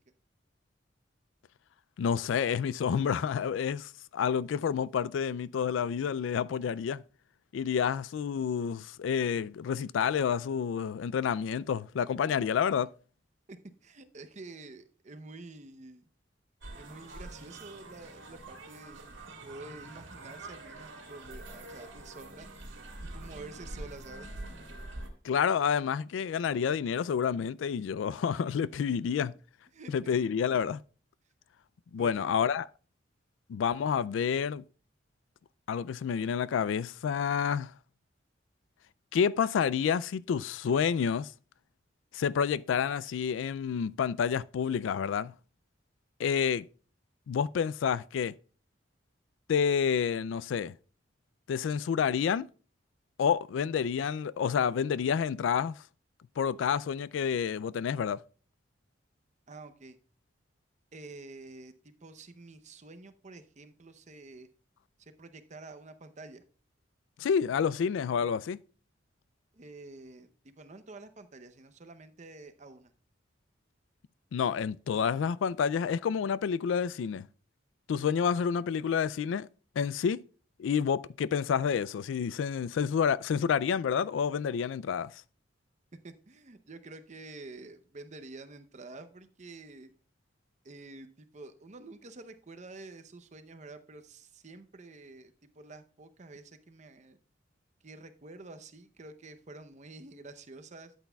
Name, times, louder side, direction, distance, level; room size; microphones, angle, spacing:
voice 1, 2.0-7.0 7.5-12.9 25.2-29.3 29.9-30.8 31.9-32.7 33.5-34.6 35.7-37.7 39.1-41.3 42.1-45.3 46.2-46.7 47.3-48.3 49.5-50.7 51.5-52.5 53.2-55.8 56.4-58.2 67.2-68.6 74.3-77.3 77.9-79.5 79.8-80.2 80.6-85.1, left 7 dB, 80° left, 0.3 m, -29 dB
voice 2, 13.5-16.1 16.7-22.5 23.1-24.3 29.2-29.3 29.7-30.1 32.0-32.3 59.5-60.0 60.9-64.5 65.0-66.5 69.5-72.9 83.5-83.6 86.0-89.9 90.6-97.2 97.8-100.9, right 2 dB, 40° right, 0.7 m, -48 dB
sound 1, 16.6-25.1, right 2 dB, 80° right, 2.1 m, -45 dB
12.5 x 8.2 x 2.3 m
head